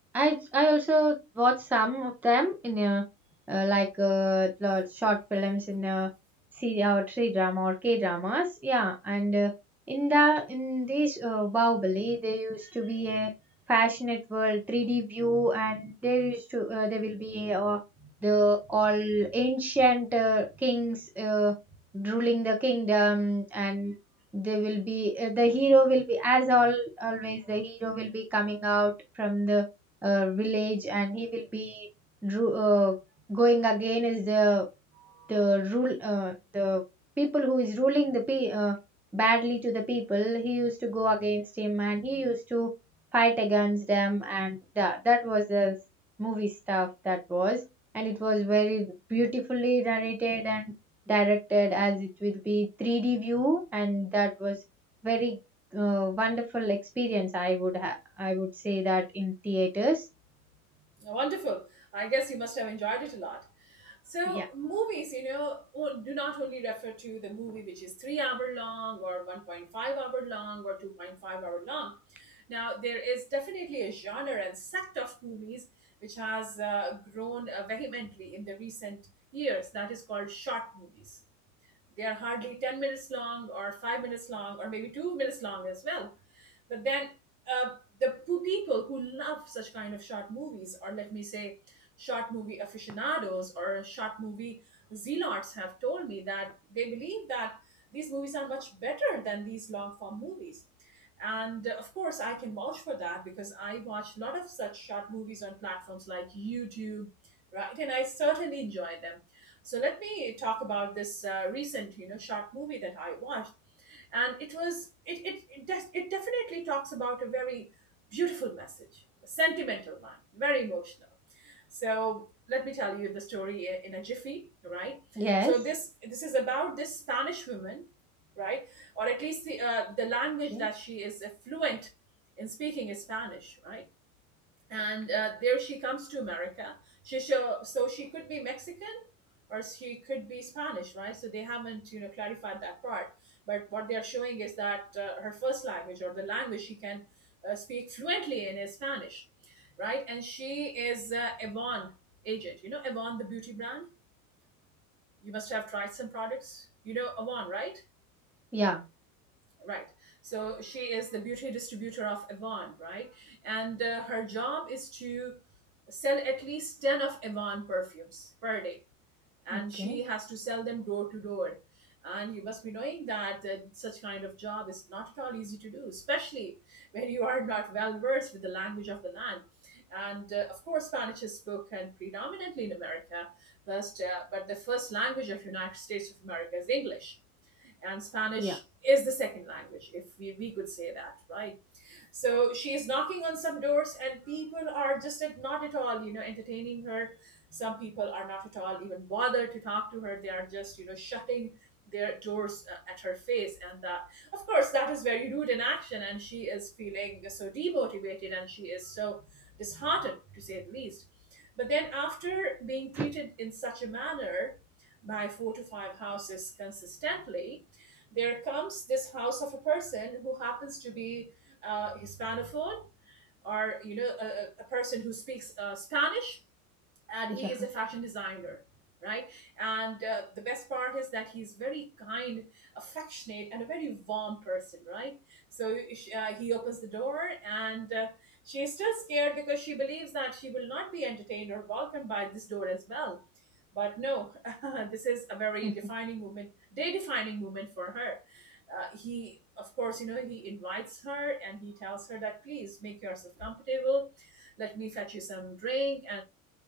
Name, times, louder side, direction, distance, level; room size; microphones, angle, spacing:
voice 1, 0.1-3.0 3.5-6.1 6.6-9.5 9.9-13.3 13.7-17.8 18.2-21.5 21.9-23.9 24.3-29.7 30.0-31.9 32.2-33.0 33.3-34.7 35.3-36.8 37.2-38.8 39.1-42.7 43.1-45.8 46.2-47.6 47.9-50.6 51.1-54.6 55.0-55.4 55.7-60.0 64.3-64.4 125.2-125.5 158.5-158.8 169.5-170.0 188.4-188.6 245.6-245.7, right 1 dB, 5° right, 0.6 m, -27 dB
voice 2, 12.6-13.0 18.0-18.1 35.1-35.3 61.0-75.6 76.0-79.0 79.3-81.2 82.0-87.1 87.5-94.6 94.9-97.6 97.9-107.1 107.5-113.5 113.8-117.7 118.1-121.0 121.4-127.9 128.4-131.9 132.4-133.9 134.7-139.1 139.5-147.0 147.4-151.9 152.2-153.9 155.2-157.8 159.6-165.4 165.9-168.8 169.5-171.6 172.0-187.2 187.6-201.6 201.9-211.0 211.3-214.6 215.0-226.4 227.1-228.6 229.0-243.2 243.7-256.2, right 3 dB, 80° right, 2.1 m, -35 dB
3.5 x 3.5 x 2.4 m
hypercardioid pair, 85°, 42 cm